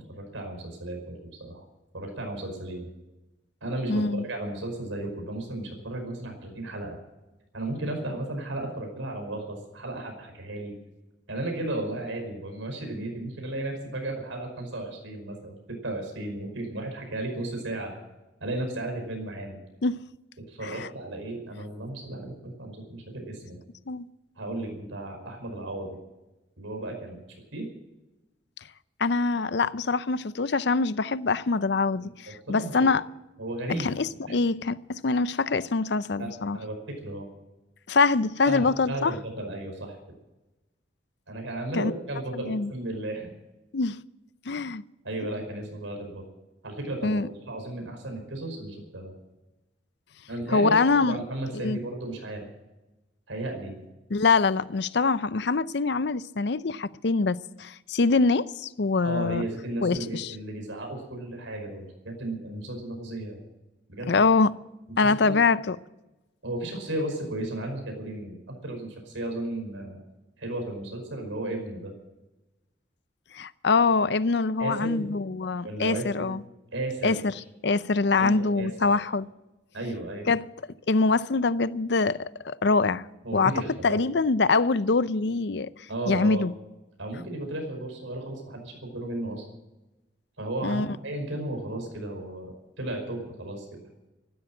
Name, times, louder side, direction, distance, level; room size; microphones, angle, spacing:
voice 1, 0.0-1.6 1.9-2.9 3.6-7.0 7.5-10.7 11.3-15.6 15.8-17.9 18.4-19.6 20.5-23.6 24.4-26.0 26.6-27.2 27.5-27.7 32.0-32.1 32.5-32.9 33.4-34.0 34.3-34.4 36.2-37.3 38.4-40.0 41.3-43.3 45.0-46.2 46.6-49.1 50.3-52.4 53.3-53.7 59.0-63.4 63.9-64.2 65.0-65.4 66.4-70.0 70.4-71.9 74.6-75.1 75.6-76.4 76.7-77.2 78.2-78.9 79.7-80.3 83.2-84.0 85.9-86.5 87.0-89.4 90.4-93.8, right 1 dB, 90° right, 5.3 m, -34 dB
voice 2, 3.9-4.2 19.8-20.0 20.6-20.9 23.9-24.1 29.0-33.0 33.8-36.6 37.9-39.1 41.7-41.9 42.3-42.7 43.7-44.0 44.5-44.8 45.2-45.3 47.0-47.3 50.5-51.2 51.5-51.8 54.1-59.4 59.8-60.4 64.1-64.5 65.0-65.8 73.3-76.4 77.0-77.3 77.6-79.3 80.3-80.4 80.9-83.0 83.3-83.5 83.8-85.7 86.1-86.5 90.6-90.9, left 4 dB, 60° left, 0.6 m, -24 dB
15.0 x 12.5 x 7.6 m
head